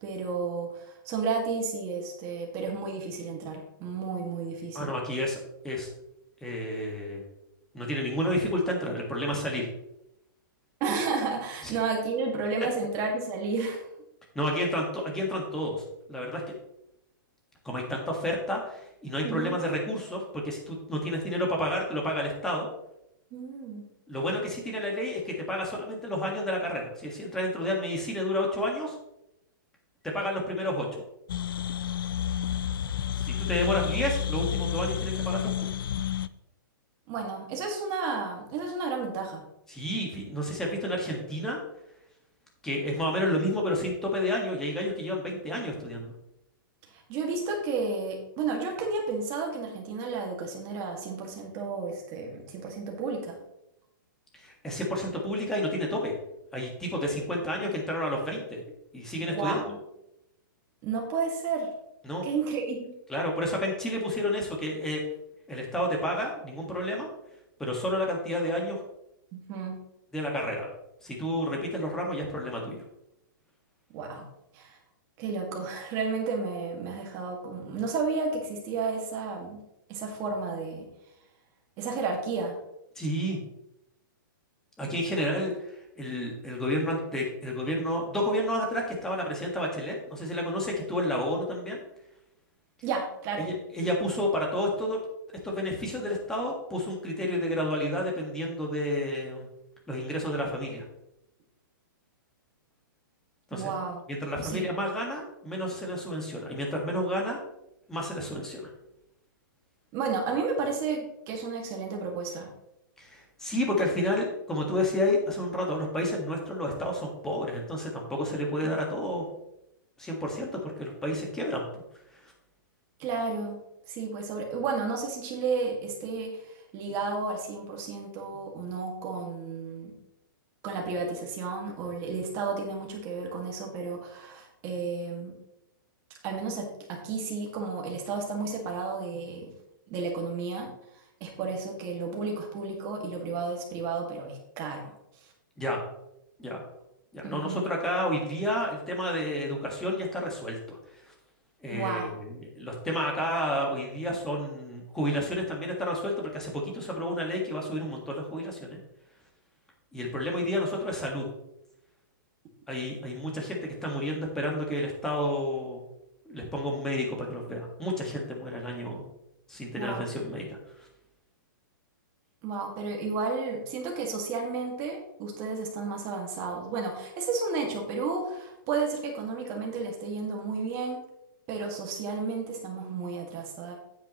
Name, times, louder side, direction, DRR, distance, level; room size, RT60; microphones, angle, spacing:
voice 1, 0.0-4.9 10.8-13.8 19.2-19.6 23.3-23.9 37.1-39.4 47.1-53.4 57.6-57.7 59.2-59.8 60.8-61.7 62.2-62.9 69.3-69.8 73.9-74.3 74.5-74.8 75.2-79.6 79.9-80.8 81.8-82.6 85.2-85.3 92.8-93.5 103.5-104.0 104.4-104.6 109.9-112.5 123.0-123.6 123.9-130.0 130.6-135.3 136.2-139.5 139.9-140.7 141.2-144.9 147.2-147.6 151.7-152.2 169.7-170.1 172.4-181.0 181.5-183.7, right 4 dB, 25° right, 0 dB, 1.9 m, -32 dB
voice 2, 4.7-5.4 5.6-5.9 6.4-7.2 7.7-9.7 11.6-11.7 14.3-15.8 16.1-16.4 17.6-22.7 24.1-29.0 30.0-30.9 33.1-35.7 39.7-41.6 42.6-46.1 54.3-56.1 56.5-58.6 58.9-59.6 62.0-62.2 63.1-65.0 65.5-67.1 67.6-68.8 70.1-70.7 71.0-72.8 82.9-83.4 84.8-91.8 93.4-95.0 95.4-99.5 99.9-100.8 103.5-103.7 104.1-107.4 107.9-108.7 113.0-119.2 120.0-121.6 122.2-122.3 145.6-145.8 146.4-146.6 147.1-150.8 151.1-151.2 151.6-158.8 159.9-161.3 162.7-165.8 166.2-169.1 169.5-170.5, left 1 dB, 5° left, -1 dB, 1.6 m, -30 dB
sound 1, 31.3-36.3, left 10 dB, 80° left, 0.5 m, -30 dB
9.4 x 9.2 x 3.0 m, 0.84 s
hypercardioid pair, 170°, 11 cm